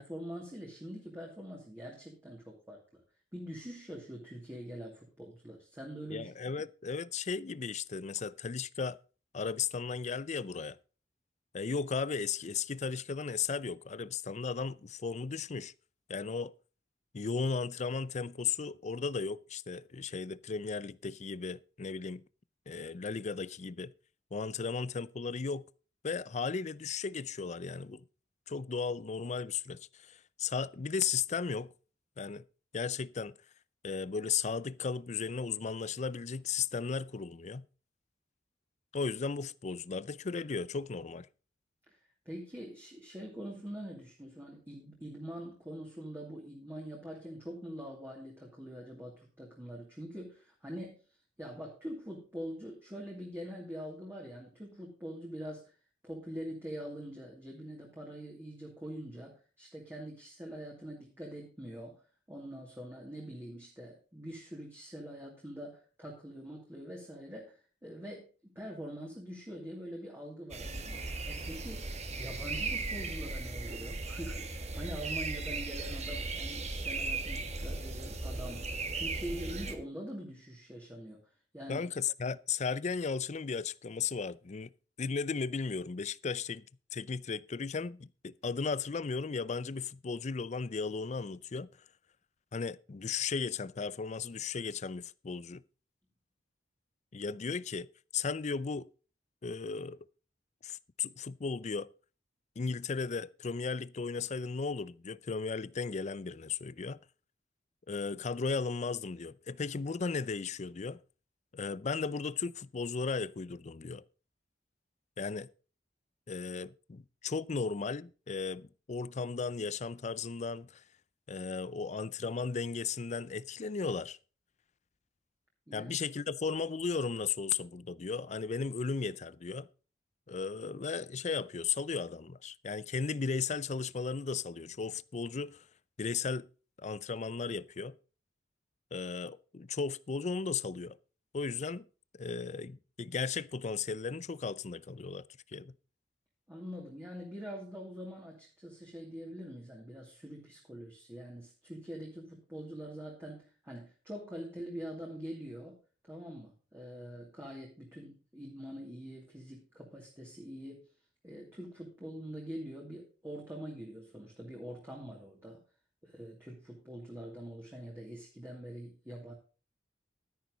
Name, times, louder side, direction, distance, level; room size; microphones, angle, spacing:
voice 1, 0.0-2.8 3.3-6.3 41.9-42.0 42.3-51.0 51.4-55.7 56.0-62.0 62.3-71.9 72.2-81.2 81.5-81.9 125.7-125.9 146.5-155.8 156.0-160.8 161.2-165.6 166.0-169.3, equal, 15° right, 2.6 m, -44 dB
voice 2, 6.1-9.0 9.3-10.8 11.5-15.7 16.1-16.5 17.1-22.2 22.7-23.9 24.3-25.6 26.0-28.0 28.5-31.7 32.2-32.4 32.7-33.3 33.8-37.6 38.9-41.3 81.7-84.7 85.0-86.6 86.9-91.7 92.5-95.6 97.1-97.9 98.1-98.9 99.4-100.0 100.6-101.9 102.6-107.0 107.9-111.0 111.5-114.0 115.2-115.5 116.3-120.8 121.3-124.2 125.7-129.7 130.3-135.6 136.0-136.5 136.8-137.9 138.9-141.0 141.3-141.9 142.1-145.2 145.5-145.7, left 5 dB, 40° left, 0.5 m, -35 dB
sound 1, 70.5-79.8, right 3 dB, 40° right, 1.6 m, -37 dB
12.5 x 10.5 x 3.9 m
head